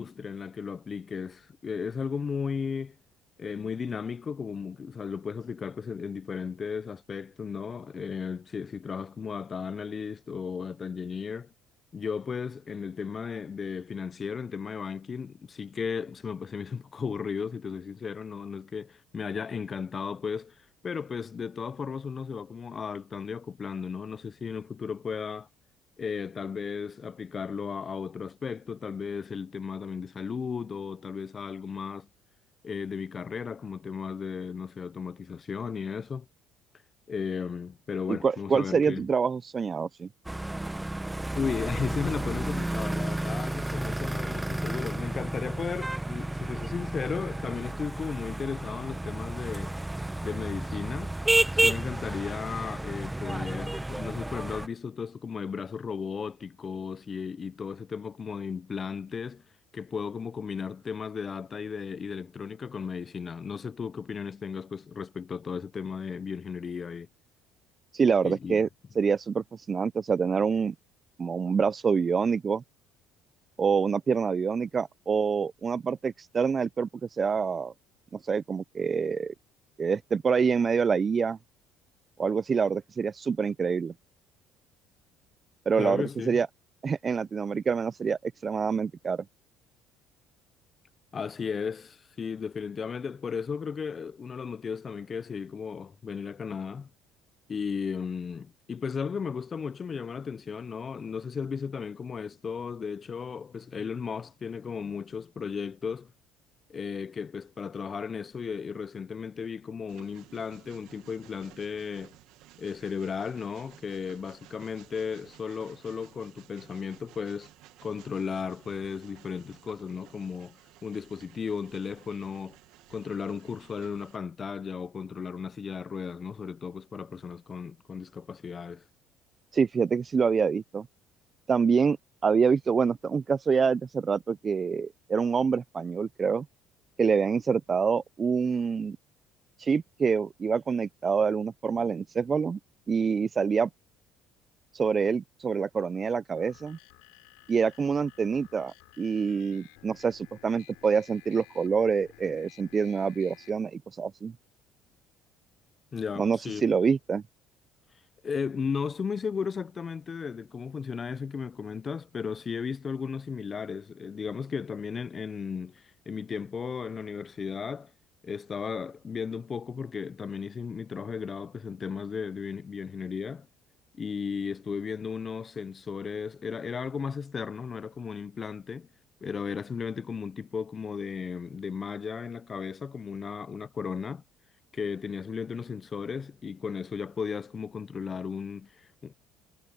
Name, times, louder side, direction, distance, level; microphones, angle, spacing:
voice 1, 0.0-3.0 3.4-11.5 11.9-20.6 20.8-25.5 26.0-32.1 32.6-36.3 37.1-39.0 41.4-49.8 50.2-51.2 51.6-59.4 59.7-67.1 68.2-68.6 85.8-86.4 91.1-96.9 97.5-106.1 106.7-112.1 112.6-117.5 117.8-122.6 122.9-128.8 155.9-156.7 158.2-167.9 168.2-173.5 173.9-178.9 179.2-184.2 184.7-189.1, left 6 dB, 40° left, 0.7 m, -35 dB
voice 2, 38.1-40.1 67.9-68.7 69.0-70.7 71.2-72.6 73.6-77.7 78.1-79.3 79.8-81.4 82.2-83.9 85.7-86.5 86.8-89.2 129.5-130.9 131.5-132.0 132.2-136.5 137.0-139.0 139.6-142.6 142.9-143.7 144.7-146.8 147.5-154.3 156.2-157.2, right 5 dB, 35° right, 0.5 m, -26 dB
sound 1, 40.2-54.7, right 1 dB, 10° right, 1.1 m, -31 dB
Train, 109.9-124.2, right 16 dB, 70° right, 1.7 m, -55 dB
sound 2, 146.4-153.5, left 26 dB, 80° left, 3.8 m, -55 dB
hypercardioid pair, 70°, 0 cm